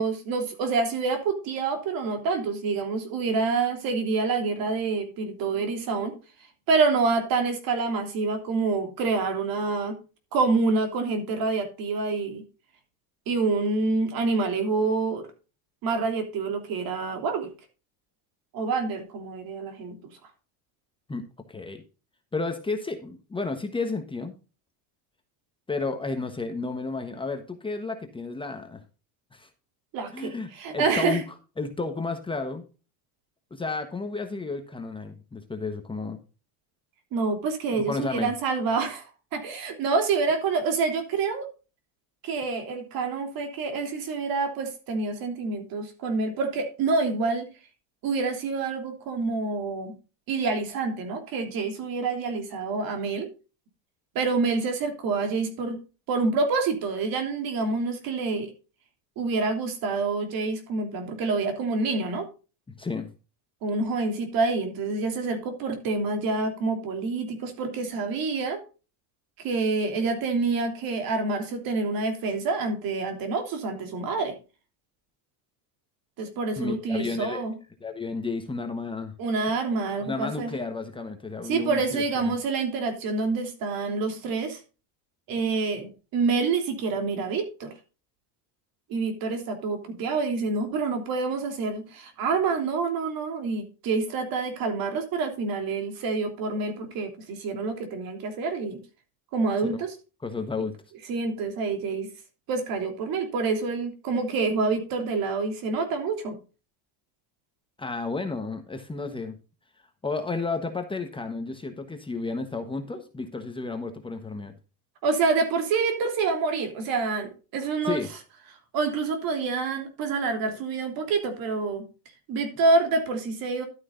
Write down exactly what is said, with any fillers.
Nos, nos- o sea, se hubiera puteado, pero no tanto. Si, digamos, hubiera, seguiría la guerra de Piltover y Zaun, pero no a tan escala masiva como crear una comuna con gente radiactiva y, y un animalejo más radiactivo de lo que era Warwick. O Vander, como diría la gentuza. Mm, ok. Pero es que sí, bueno, sí tiene sentido. Pero, ay, no sé, no me lo imagino. A ver, tú qué es la que tienes la... La que. El talk, el talk más claro. O sea, ¿cómo hubiera seguido el canon ahí después de eso? ¿Cómo, No, pues que cómo ellos con se esa hubieran mente? salvado. No, si hubiera cono- o sea, yo creo que el canon fue que él sí se hubiera pues tenido sentimientos con Mel, porque no, igual hubiera sido algo como idealizante, ¿no? Que Jace hubiera idealizado a Mel, pero Mel se acercó a Jace por, por un propósito. Ella, digamos, no es que le hubiera gustado Jace como en plan porque lo veía como un niño, ¿no? Sí. Un jovencito ahí, entonces ella se acercó por temas ya como políticos, porque sabía que ella tenía que armarse o tener una defensa ante, ante Noxus, ante su madre. Entonces por eso lo Y ya vio en, el- utilizó ya vio en Jace un arma, una arma, un algo arma pasa. nuclear, básicamente. Ya Sí, vio por un eso Krypton. digamos en la interacción donde están los tres, eh, Mel ni siquiera mira a Víctor. Y Víctor está todo puteado y dice, no, pero no podemos hacer armas, no, no, no. Y Jace trata de calmarlos, pero al final él se dio por Mel porque pues hicieron lo que tenían que hacer y como Hicieron adultos. cosas de adultos. Sí, entonces ahí Jace pues cayó por Mel. Por eso él como que dejó a Víctor de lado y se nota mucho. Ah, bueno, es, no sé. O, o en la otra parte del canon, yo siento que si hubieran estado juntos, Víctor sí se hubiera muerto por enfermedad. O sea, de por sí Víctor se iba a morir. O sea, eso no Sí, es... O incluso podían pues alargar su vida un poquito, pero Víctor de por sí se iba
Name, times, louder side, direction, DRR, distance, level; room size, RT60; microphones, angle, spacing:
voice 1, 0.0-6.1 6.7-10.0 10.3-12.4 13.3-15.2 15.8-17.5 18.5-20.1 29.9-31.2 37.1-39.0 39.3-41.5 42.2-47.5 48.0-50.0 50.3-53.3 54.2-55.8 56.1-58.5 59.2-62.3 63.6-68.6 69.4-74.4 76.2-77.5 79.2-80.5 81.5-84.6 85.3-87.7 88.9-98.8 99.3-99.9 101.1-102.1 102.5-106.4 115.0-118.0 118.7-121.9 122.3-123.7, right 4 dB, 55° right, 6 dB, 3.3 m, -27 dB
voice 2, 21.5-21.8 22.3-24.3 25.7-28.8 29.3-29.5 30.1-31.2 31.6-32.6 33.5-36.2 37.9-38.3 62.8-63.1 76.6-77.4 77.8-79.1 80.0-82.3 100.2-100.7 107.8-109.4 110.0-114.5 117.8-118.1, left 3 dB, 10° left, 6 dB, 1.2 m, -32 dB
12.0 x 9.5 x 2.6 m, 0.32 s
cardioid pair, 140°, 41 cm